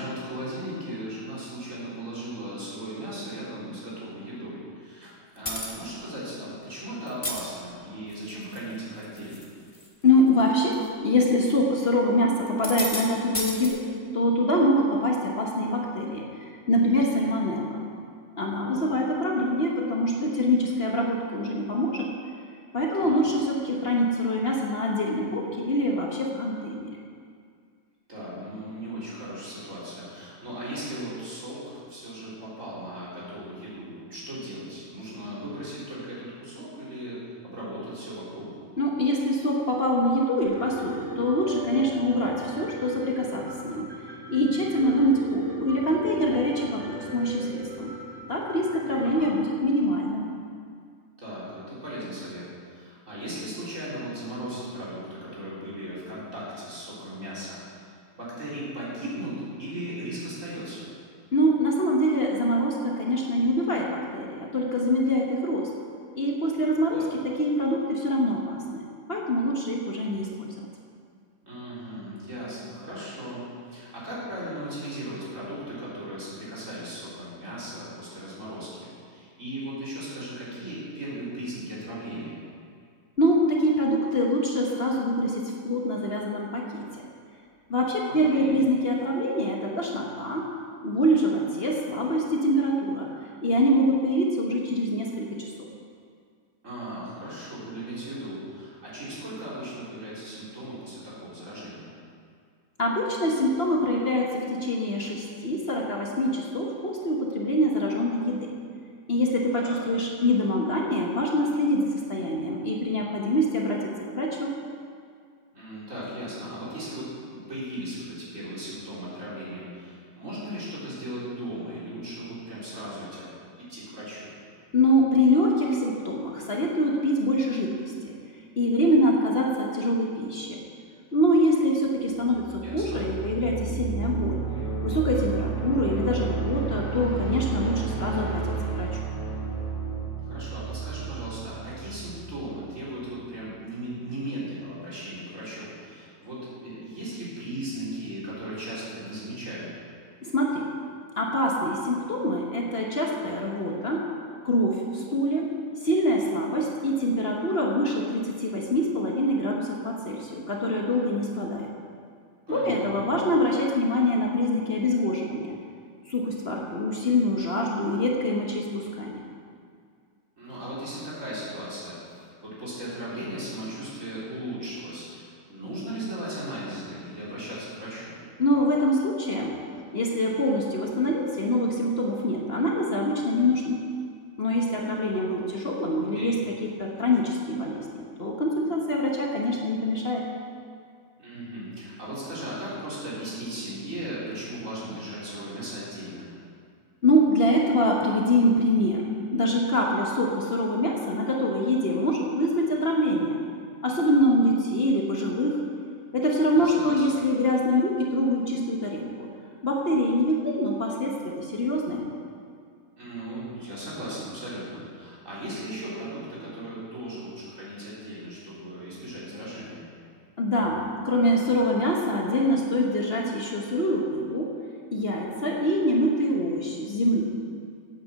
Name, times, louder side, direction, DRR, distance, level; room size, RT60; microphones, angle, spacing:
voice 1, 0.0-9.4 18.5-18.8 23.0-23.2 28.1-38.5 48.9-49.3 51.2-57.9 58.1-60.9 66.9-67.1 71.5-82.4 88.1-88.6 96.6-101.9 109.6-109.8 115.5-123.3 123.6-124.3 132.6-133.0 140.2-149.7 162.5-163.1 170.4-178.2 186.0-186.3 191.2-196.3 206.5-207.0 213.0-219.8, right 1 dB, 55° right, -8 dB, 4.2 m, -37 dB
sound 1, 5.5-5.8 7.1-7.4 8.1-8.6 9.0-9.4 9.7-9.9 10.7-10.9 12.5-13.0 13.3-13.7, left 1 dB, 20° left, 1.5 m, -31 dB
voice 2, 10.0-13.8 14.1-17.7 18.4-22.1 22.7-26.9 38.8-43.9 44.3-47.9 48.3-50.3 61.3-65.7 66.1-70.7 83.2-86.8 87.7-90.5 90.8-93.1 93.4-95.4 102.8-108.5 109.1-114.5 124.7-128.1 128.6-130.6 131.1-134.4 134.8-138.5 138.7-139.0 150.2-150.7 151.2-154.0 154.4-155.5 155.8-161.7 162.5-165.5 166.1-169.3 178.4-179.6 179.9-183.8 184.4-186.4 186.8-190.2 197.0-199.1 199.3-203.4 203.8-205.6 206.1-209.3 209.6-212.0 220.4-224.5 224.9-227.2, left 1 dB, 45° left, -1 dB, 1.4 m, -25 dB
Piano, 40.4-49.1, right 1 dB, 25° right, 2.0 m, -39 dB
sound 2, 132.3-143.1, right 5 dB, 65° left, 3.4 m, -31 dB
9.1 x 9.0 x 7.5 m, 2.2 s
omnidirectional pair, 1.6 m